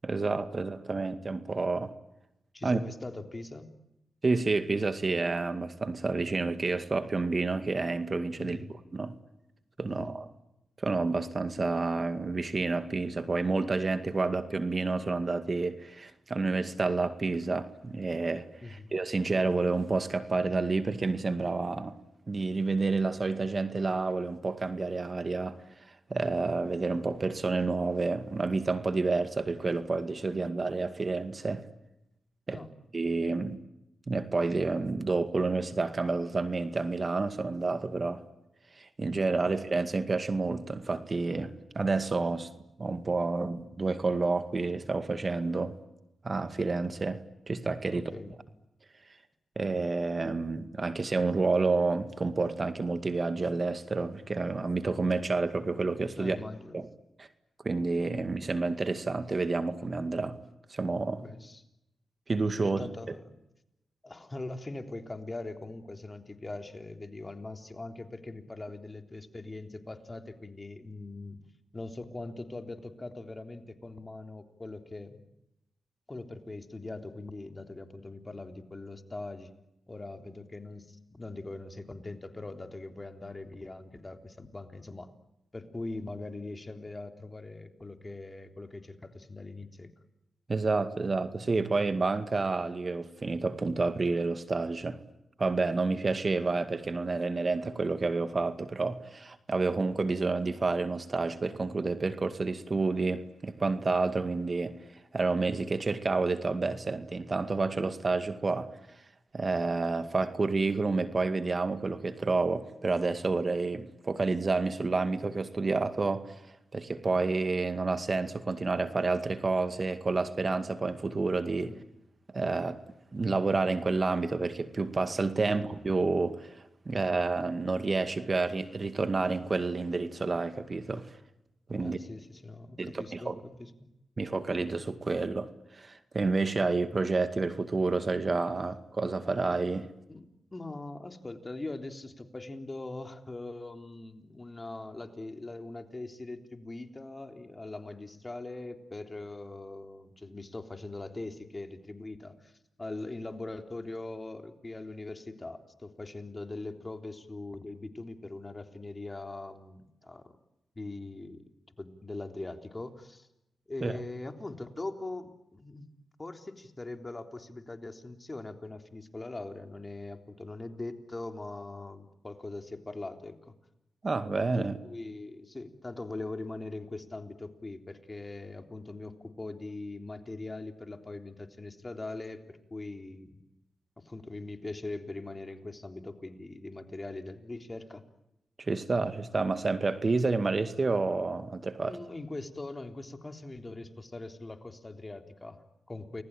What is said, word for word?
Esatto, esattamente, è un po'... Ci sei mai anche- stato a Pisa? Sì, sì, Pisa sì, è abbastanza vicino perché io sto a Piombino che è in provincia di Livorno. Mhm. Sono, sono abbastanza vicino a Pisa, poi molta gente qua da Piombino sono andati all'università là a Pisa e Mhm. io sincero volevo un po' scappare da lì perché mi sembrava di rivedere la solita gente là, volevo un po' cambiare aria, eh, vedere un po' persone nuove, una vita un po' diversa, per quello poi ho deciso di andare a Firenze e No. poi, e poi, eh, dopo l'università ha cambiato totalmente, a Milano sono andato però in generale Mhm. Firenze mi piace molto, infatti adesso ho ho un po' due colloqui che stavo facendo a Firenze, ci sta che Ok. ritorno. Ehm, anche se un ruolo comporta anche molti viaggi all'estero, perché è ambito commerciale è proprio quello che ho Eh, studiato. immagino. Quindi mi sembra interessante, vediamo come andrà. Beh, Siamo sì. Beh, fiduciosi. tanto alla fine puoi cambiare comunque se non ti piace, vedi, al massimo, anche perché mi parlavi delle tue esperienze passate, quindi mh, non so quanto tu abbia toccato veramente con mano quello che, quello per cui hai studiato, quindi dato che appunto mi parlavi di quello stage, ora vedo che non, s- non dico che non sei contento, però dato che vuoi andare via anche da questa banca, insomma, per cui magari riesci a, ve- a trovare quello che, quello che hai cercato sin dall'inizio, ecco. Esatto, esatto. Sì, poi in banca lì ho finito appunto ad aprire lo stage. Vabbè, non mi piaceva, eh, perché non era inerente a quello che avevo fatto, però avevo comunque bisogno di fare uno stage per concludere il percorso di studi e quant'altro, quindi erano mesi che cercavo, ho detto, vabbè, senti, intanto faccio lo stage qua, eh, fa il curriculum e poi vediamo quello che trovo. Per adesso vorrei focalizzarmi sull'ambito che ho studiato perché poi non ha senso continuare a fare altre cose con la speranza poi in futuro di eh, lavorare in quell'ambito, perché più passa il tempo, più eh, non riesci più a ri- ritornare in quell'indirizzo là, hai capito? Eh Quindi ho sì, sì, sì, no, detto mi, capisco, fo- capisco. mi focalizzo su quello. Te invece hai progetti per il futuro, sai già cosa farai? Ma ascolta, io adesso sto facendo ehm, una, la te- la- una tesi retribuita i- alla magistrale per, eh, cioè mi sto facendo la tesi che è retribuita al- in laboratorio qui all'università. Sto facendo delle prove su dei bitumi per una raffineria mm, ah, di- tipo dell'Adriatico. Sì. E appunto dopo mm, forse ci sarebbe la possibilità di assunzione appena finisco la laurea, non è, appunto, non è detto, ma qualcosa si è parlato, ecco. Ah, Per bene. cui sì, tanto volevo rimanere in quest'ambito qui perché appunto mi occupo di materiali per la pavimentazione stradale, per cui appunto mi, mi piacerebbe rimanere in quest'ambito qui di, di materiali della ricerca. Ci sta, ci sta, ma sempre a Pisa rimarresti o altre parti? Mm, In questo, no, in questo caso mi dovrei spostare sulla costa adriatica con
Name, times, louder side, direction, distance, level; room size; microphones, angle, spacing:
voice 1, 0.0-1.9 2.6-2.8 4.2-8.6 8.9-9.1 9.8-10.3 10.8-22.0 22.3-25.6 26.1-31.6 32.5-32.6 32.9-33.6 34.1-38.2 38.8-42.5 42.8-45.7 46.2-48.1 49.6-56.4 56.7-56.9 57.2-57.3 57.6-60.4 60.7-61.2 62.3-62.8 90.5-95.0 95.4-104.7 105.1-108.7 109.3-116.4 116.7-121.7 122.3-122.8 123.1-126.5 126.9-131.1 131.7-132.0 132.8-133.4 134.2-135.5 135.7-139.9 163.8-163.9 174.0-174.8 188.6-192.0, right 3 dB, 45° right, 2.1 m, -29 dB
voice 2, 2.5-3.7 8.4-8.7 9.9-10.2 18.6-18.9 32.5-32.7 47.9-48.4 56.2-56.8 61.2-61.6 62.6-63.4 64.0-71.4 71.7-75.3 76.1-79.5 79.9-85.1 85.5-89.9 121.7-121.8 125.5-125.6 131.8-133.9 140.1-140.3 140.5-152.5 152.8-160.3 160.8-161.4 161.8-163.3 163.7-165.9 166.2-173.5 174.6-183.4 184.0-188.0 191.8-196.2, left 2 dB, 30° left, 3.5 m, -41 dB
29.5 x 21.5 x 9.1 m
supercardioid pair, 45°, 0 cm